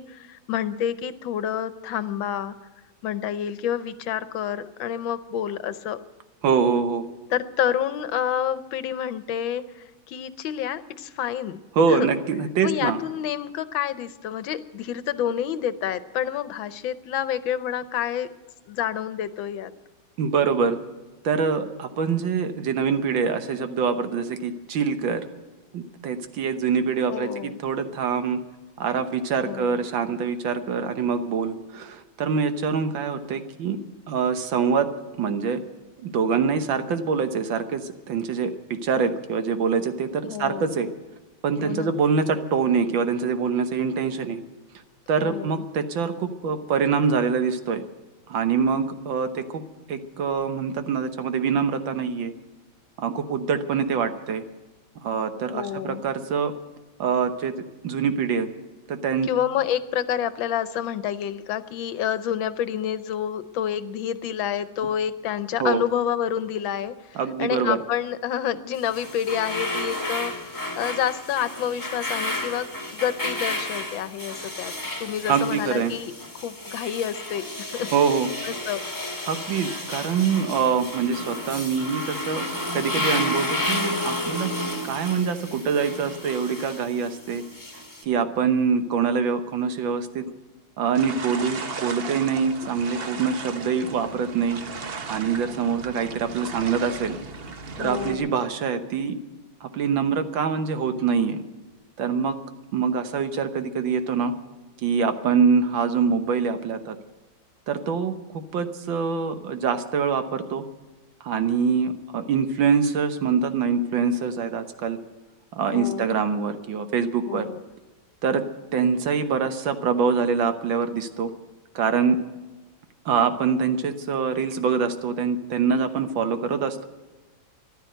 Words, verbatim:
म्हणते, की "थोडं थांबा" म्हणता येईल किंवा "विचार कर आणि मग बोल" असं. हो, हो, हो. तर तरुण अ, पिढी म्हणते, की "चिल यार, इट्स फाईन." हो, नक्की ना. मग तेच ना. यातून नेमकं काय दिसतं? म्हणजे धीर तर दोन्हीही देतायत, पण मग भाषेतला वेगळेपणा काय जाणवून देतो यात? बरोबर. तर अ, आपण जे जे नवीन पिढी आहे असे शब्द वापरतो जसे की चिल कर. तेच की जुनी पिढी वापरायची की हो, थोडं थांब, आराम विचार हो. कर, शांत विचार कर आणि मग बोल. तर मग याच्यावरून काय होतंय की अ, संवाद म्हणजे दोघांनाही सारखंच बोलायचं आहे. सारखेच त्यांचे जे विचार आहेत किंवा जे बोलायचे ते तर हो. सारखंच आहे. पण हं, त्यांचा जो हं. बोलण्याचा टोन आहे किंवा त्यांचं जे बोलण्याचं इंटेन्शन आहे, तर हो. मग त्याच्यावर खूप अ, परिणाम झालेला दिसतोय. आणि मग अ, ते खूप एक अ, म्हणतात ना त्याच्यामध्ये विनम्रता नाहीये. अ, खूप उद्धटपणे ते वाटतंय. अ, तर अशा हो. प्रकारचं अ, जे जुनी पिढी आहे, तर किंवा त्यांची मग एक प्रकारे आपल्याला असं म्हणता येईल का, की अ, जुन्या पिढीने जो तो एक धीर दिलाय, तो एक त्यांच्या हो, अनुभवावरून दिला आहे अगदी आणि बरोबर. आपण जी नवी पिढी आहे ती एक अ, जास्त आत्मविश्वासाने किंवा गती दर्शवते आहे असं त्यात. तुम्ही जसं अगदी म्हणालात, खरं आहे. की खूप घाई असते हो, हो. तसं. अगदीच. कारण अ, म्हणजे स्वतः मीही तसं कधी-कधी अनुभवतो, की आपल्याला काय म्हणजे असं कुठं जायचं असतं, एवढी का घाई असते, की आपण कोणाला व्यव कोणाशी व्यवस्थित अ, नीट बोलू बोलतही नाही, चांगले पूर्ण शब्दही वापरत नाही आणि जर समोरचा काहीतरी आपल्याला सांगत असेल, तर हो. आपली जी भाषा आहे ती आपली नम्र का म्हणजे होत नाहीये. तर मग मग असा विचार कधी-कधी येतो ना, की आपण हा जो मोबाईल आहे आपल्या हातात, तर तो खूपच अ, जास्त वेळ वापरतो आणि अ, इन्फ्लुएन्सर्स म्हणतात ना, इन्फ्लुएन्सर्स आहेत आजकाल अ, हो, Instagramवर किंवा Facebookवर. हो. तर त्यांचाही बराचसा प्रभाव झालेला आपल्यावर दिसतो. कारण अ, आपण त्यांचेच रील्स बघत असतो. त्यां त्यांनाच आपण फॉलो करत असतो.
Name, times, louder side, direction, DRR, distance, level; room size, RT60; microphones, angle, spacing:
voice 1, 0.0-2.5 3.0-6.0 7.3-11.6 11.9-12.1 12.6-18.3 18.7-19.7 27.1-27.6 29.4-29.8 40.3-40.8 41.6-41.9 45.2-45.6 55.5-56.0 59.3-74.7 75.0-76.1 76.4-77.9 78.4-78.8 97.8-98.3 115.7-116.1 117.3-117.6, left 9 dB, 80° left, 13 dB, 1.5 m, -28 dB
voice 2, 6.4-7.1 11.8-13.0 20.2-20.8 21.2-25.3 25.7-28.4 28.8-33.8 34.1-34.9 35.2-35.6 36.0-40.9 41.4-44.4 45.1-47.8 48.3-49.6 49.9-52.3 53.0-54.4 55.0-56.5 57.0-57.5 57.8-58.5 58.9-59.3 65.6-65.8 67.2-67.8 75.3-76.0 77.9-78.3 79.3-82.5 82.7-84.5 84.8-87.4 88.0-90.2 90.8-94.6 95.1-97.2 97.8-99.2 99.6-101.4 102.0-102.4 102.7-104.3 104.8-107.0 107.7-110.7 111.2-115.0 115.5-117.5 118.2-118.4 118.7-121.3 121.8-122.2 123.1-126.9, right 6 dB, 75° right, 9 dB, 1.8 m, -24 dB
sound 1, 68.8-88.0, left 1 dB, 10° left, 1.9 m, -32 dB
sound 2, 90.9-98.1, right 4 dB, 45° right, 0.8 m, -36 dB
14.0 x 11.5 x 7.8 m, 1.2 s
omnidirectional pair, 2.1 m